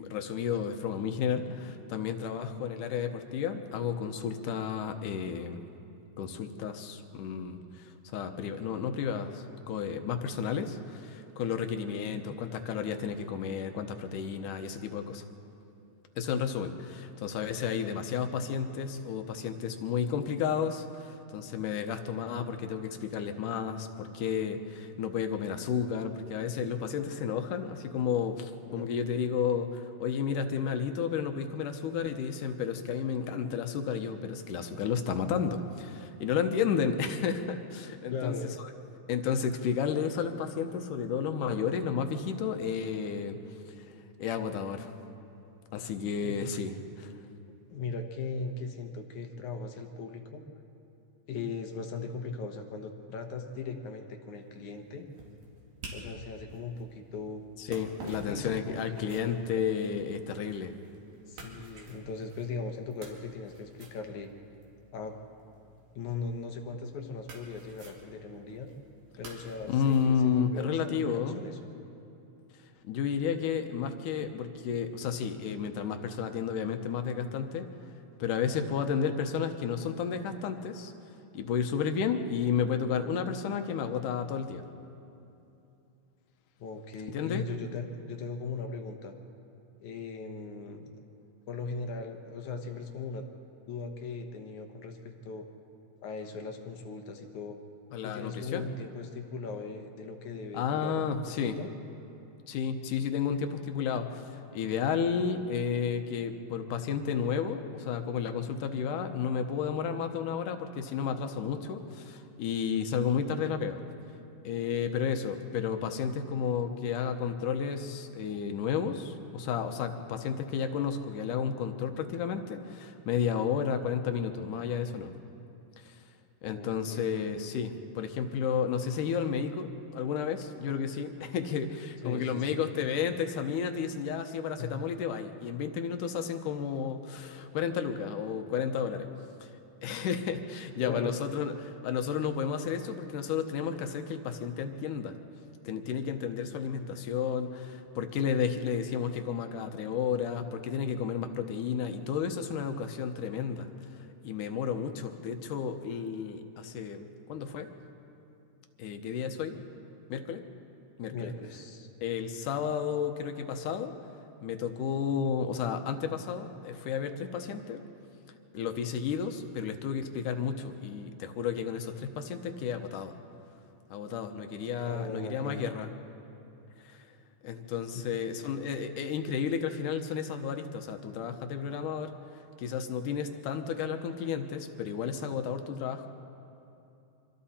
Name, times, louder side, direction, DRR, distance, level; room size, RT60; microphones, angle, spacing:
voice 1, 0.0-5.7 6.2-15.2 16.2-38.7 39.1-43.4 43.7-44.9 45.7-47.1 57.6-60.7 69.7-71.4 72.8-77.7 78.2-80.9 81.3-84.6 87.1-87.5 97.9-98.6 100.5-101.6 102.5-113.8 114.4-125.1 125.8-126.0 126.4-139.1 139.4-139.5 139.8-145.2 145.6-153.7 154.0-157.7 158.8-159.6 160.1-160.4 161.0-161.3 162.0-163.9 164.4-167.8 168.5-173.1 173.9-175.9 176.8-177.1 177.4-182.1 182.6-186.1, left 7 dB, 90° left, 6 dB, 2.5 m, -32 dB
voice 2, 11.9-12.3 28.7-28.9 38.1-38.5 46.2-46.4 47.7-50.5 51.3-55.1 55.9-57.4 58.0-59.2 61.3-64.3 64.9-65.2 66.0-68.7 69.2-71.6 86.6-89.1 89.8-91.0 91.5-93.2 93.7-95.5 96.0-97.6 98.0-101.7 126.4-127.1 132.0-132.6 134.6-134.7 140.9-141.2 161.1-161.9 174.8-175.7 177.9-178.0, left 4 dB, 70° left, 4 dB, 2.6 m, -39 dB
sound 1, 54.4-70.2, right 2 dB, 90° right, 4.1 m, -51 dB
25.0 x 25.0 x 4.3 m, 2.7 s
omnidirectional pair, 3.6 m